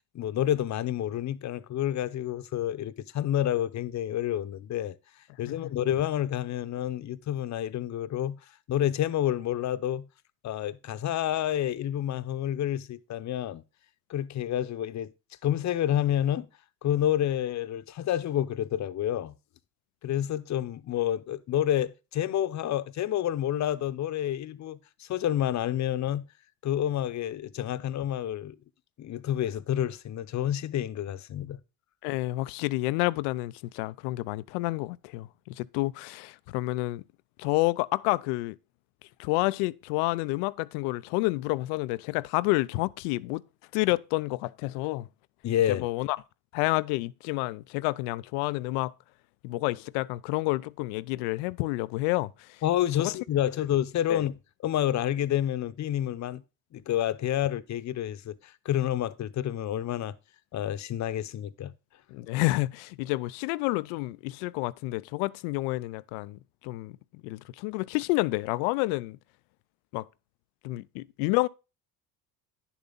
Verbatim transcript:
뭐 노래도 많이 모르니까는 그걸 가지고서 이렇게 찾느라고 굉장히 어려웠는데, 요즘은 노래방을 가면은 유튜브나 이런 거로 노래 제목을 몰라도 어, 가사의 일부만 흥얼거릴 수 있다면 그렇게 해가지고 이제 검색을 하면은 그 노래를 찾아주고 그러더라고요. 그래서 좀 뭐 노래 제목 제목을 몰라도 노래 일부 소절만 알면은 그 음악의 정확한 음악을 유튜브에서 들을 수 있는 좋은 시대인 것 같습니다. 예, 확실히 옛날보다는 진짜 그런 게 많이 편한 것 같아요. 이제 또 그러면은 저가 아까 그 좋아하시 좋아하는 음악 같은 거를 저는 물어봤었는데 제가 답을 정확히 못 드렸던 것 같아서 이제 예, 뭐 워낙 다양하게 있지만 제가 그냥 좋아하는 음악 뭐가 있을까 약간 그런 걸 조금 얘기를 해보려고 해요. 아우 저 같은 좋습니다. 저도 네. 새로운 음악을 알게 되면은 비님을 만 그와 대화를 계기로 해서 그런 음악들 들으면 얼마나 어, 신나겠습니까? 네. 이제 뭐 시대별로 좀 있을 것 같은데 저 같은 경우에는 약간 좀 예를 들어 천구백칠십 년대라고 하면은 막 좀 유명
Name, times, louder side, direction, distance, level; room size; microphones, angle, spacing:
voice 1, 0.1-5.0 5.4-8.4 8.7-10.1 10.4-13.6 14.1-15.1 15.4-16.5 16.8-19.3 20.0-26.2 26.6-28.6 29.0-31.6 45.4-45.9 52.6-56.4 56.7-60.2 60.5-61.7, left 11 dB, 45° left, 0.8 m, -29 dB
voice 2, 32.0-37.0 37.4-38.6 39.2-43.4 43.7-45.1 45.7-46.2 46.5-48.9 49.4-52.5 53.0-53.1 54.1-54.2 62.1-67.0 67.2-69.2 69.9-70.1 70.6-71.5, left 21 dB, 85° left, 0.5 m, -29 dB
10.0 x 7.0 x 3.9 m
supercardioid pair, 90°, 38 cm